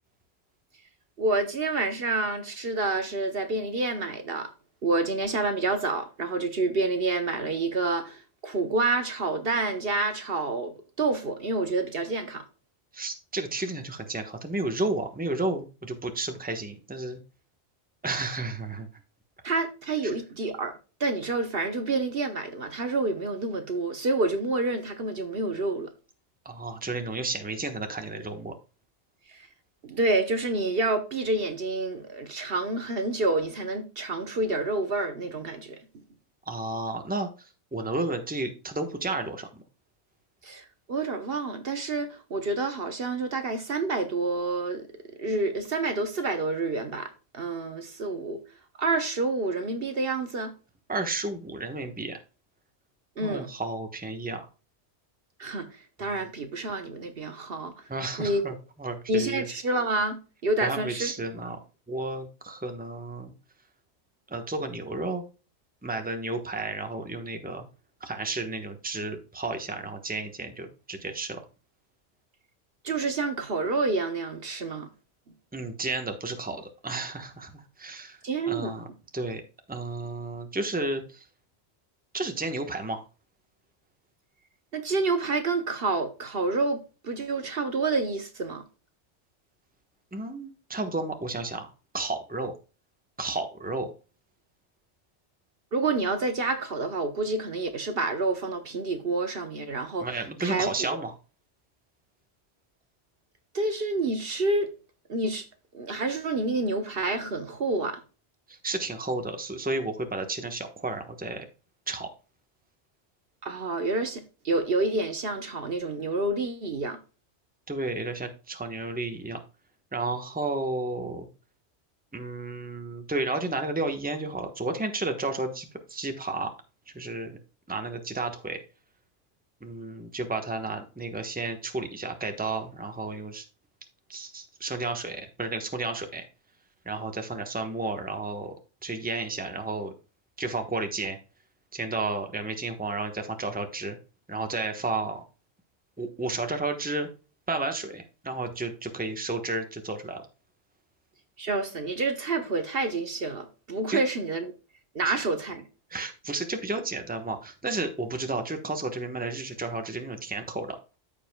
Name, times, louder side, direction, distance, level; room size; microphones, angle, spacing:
voice 1, 1.2-4.5 4.8-12.4 19.4-20.7 21.0-25.9 29.3-29.5 29.8-35.8 40.4-44.9 45.2-48.4 48.8-50.5 53.2-53.5 55.4-55.7 56.0-57.7 58.2-58.6 59.1-61.5 72.8-74.9 78.2-78.7 84.7-88.6 95.7-100.7 103.5-104.7 105.1-105.5 105.7-108.0 113.4-117.0 151.4-154.5 154.9-155.6, right 3 dB, 55° right, 1.1 m, -28 dB
voice 2, 12.9-17.2 18.0-18.9 20.0-20.1 26.4-28.5 36.5-39.6 50.9-52.2 53.2-54.5 57.9-59.5 60.6-61.6 61.9-63.3 64.3-65.2 65.8-67.6 68.0-71.4 75.5-78.2 78.5-78.8 79.1-79.4 79.7-81.2 82.1-83.0 90.1-92.5 93.2-93.9 100.0-101.1 108.5-111.5 111.9-112.1 117.7-119.4 119.9-121.3 122.1-126.5 126.9-127.4 127.7-128.6 129.6-133.4 134.1-136.2 136.8-138.5 138.8-139.9 140.4-141.2 141.7-144.0 144.3-145.2 146.0-147.1 147.5-150.2 153.9-154.0 155.0-155.3 155.9-160.8, right 2 dB, 10° right, 1.1 m, -32 dB
14.0 x 5.3 x 2.2 m
omnidirectional pair, 1.2 m